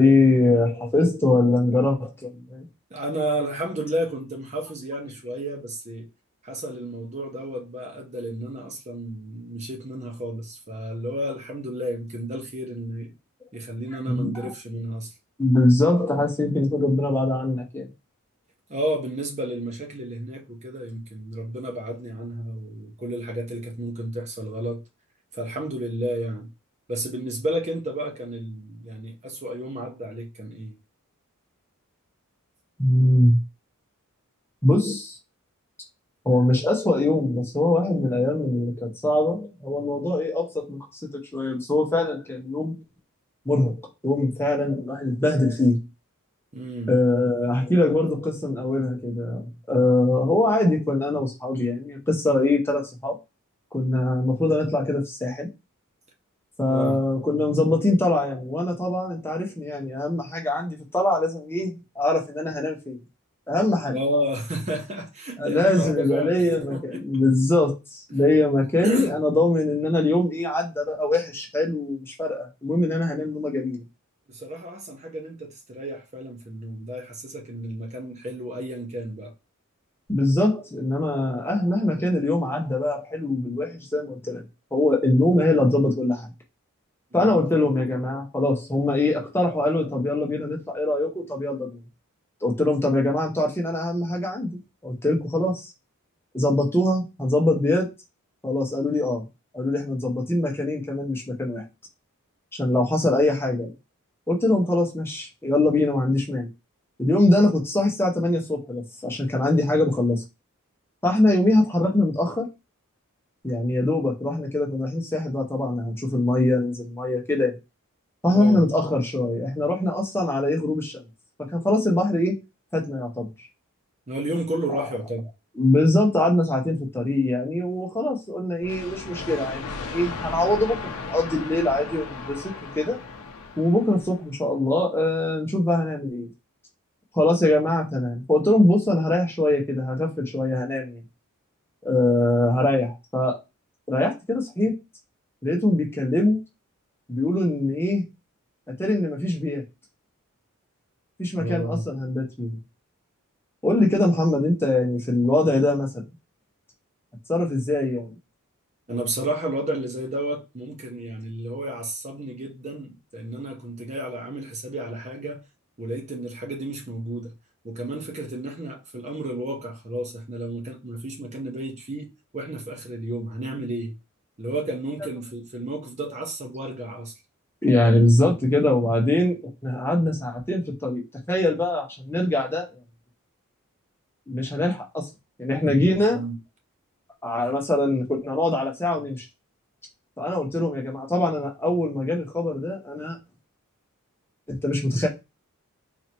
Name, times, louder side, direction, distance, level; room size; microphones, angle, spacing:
voice 1, 0.0-2.7 14.1-14.5 15.4-17.8 32.8-33.4 34.6-35.2 36.2-41.0 41.3-42.8 43.5-45.8 46.9-53.2 53.7-55.5 56.6-63.0 63.5-63.9 65.4-73.8 80.1-84.4 84.7-86.3 87.1-91.8 92.4-95.7 96.3-97.9 98.4-99.2 99.5-101.6 102.5-103.7 104.3-106.5 107.0-110.2 111.0-112.4 113.4-117.5 118.2-121.0 121.5-122.3 122.7-123.3 124.7-124.8 125.6-132.4 132.8-133.0 133.6-136.3 137.1-141.0 141.8-143.4 143.9-144.7 145.4-146.4 147.1-148.0 148.7-149.6 151.2-152.6 153.6-156.0 157.3-158.1 177.6-181.0 181.3-182.7 184.3-185.1 185.4-186.2 187.2-189.2 190.2-193.2 194.5-195.1, left 2 dB, 10° left, 0.9 m, -23 dB
voice 2, 2.9-6.1 6.4-13.1 13.5-15.1 18.7-24.8 25.3-26.5 26.9-30.8 46.5-46.9 56.7-57.0 63.9-67.0 68.8-69.1 74.3-79.3 87.1-87.5 118.3-118.6 124.1-125.3 151.4-151.8 158.9-165.4 165.8-167.3 167.6-174.0 174.4-177.1 186.1-186.3 187.4-187.5, right 1 dB, 30° right, 0.8 m, -31 dB
sound 1, 128.6-134.3, left 4 dB, 80° left, 0.6 m, -36 dB
4.2 x 2.8 x 2.8 m
head